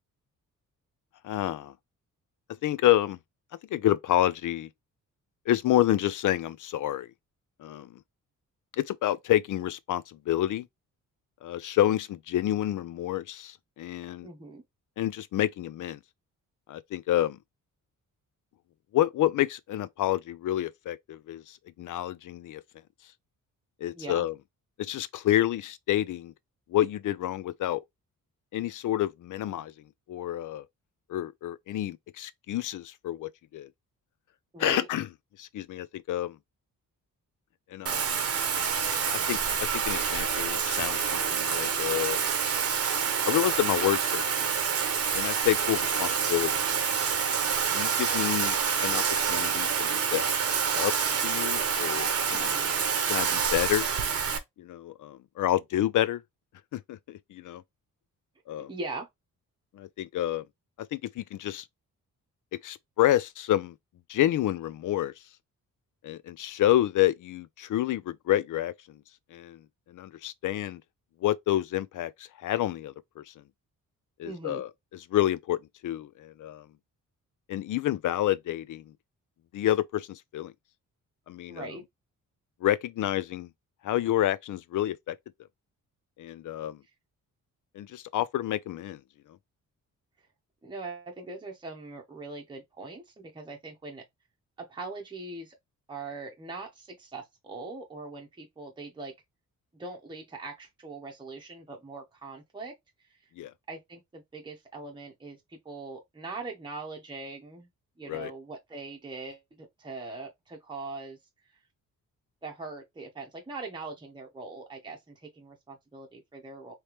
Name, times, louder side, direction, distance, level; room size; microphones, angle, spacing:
voice 1, 1.2-1.7 2.6-3.2 3.7-4.7 5.5-7.1 7.6-8.0 8.8-10.7 11.4-14.3 15.0-16.0 16.7-17.4 18.9-22.6 23.8-24.3 24.8-26.3 26.7-27.8 28.5-29.7 30.1-30.7 31.1-33.7 34.6-35.1 35.4-36.4 37.7-38.1 39.0-39.4 39.7-42.2 43.2-44.7 45.1-46.6 46.9-47.0 47.7-48.5 48.8-49.0 49.3-50.3 50.7-50.9 51.2-52.5 53.1-53.9 54.6-56.2 56.7-57.6 58.5-58.7 59.7-60.4 60.9-61.6 62.6-63.7 64.1-65.1 66.0-69.0 69.3-69.6 69.9-70.8 71.2-73.3 74.2-76.7 77.5-78.8 79.5-80.5 81.3-81.7 82.6-83.5 83.8-85.2 86.2-86.8 87.8-89.0 103.4-103.5 108.1-108.3, left 13 dB, 65° left, 0.5 m, -29 dB
voice 2, 14.2-14.6 23.9-24.2 34.5-34.9 52.3-52.7 58.7-59.1 74.2-74.6 81.5-81.8 90.6-94.0 94.6-95.6 95.9-99.1 99.7-102.7 103.7-107.7 108.0-111.2 112.4-116.7, right 3 dB, 15° right, 0.9 m, -41 dB
Bathtub (filling or washing), 37.8-54.4, right 7 dB, 45° right, 0.8 m, -27 dB
3.4 x 2.9 x 3.0 m
cardioid pair, 120°, 33 cm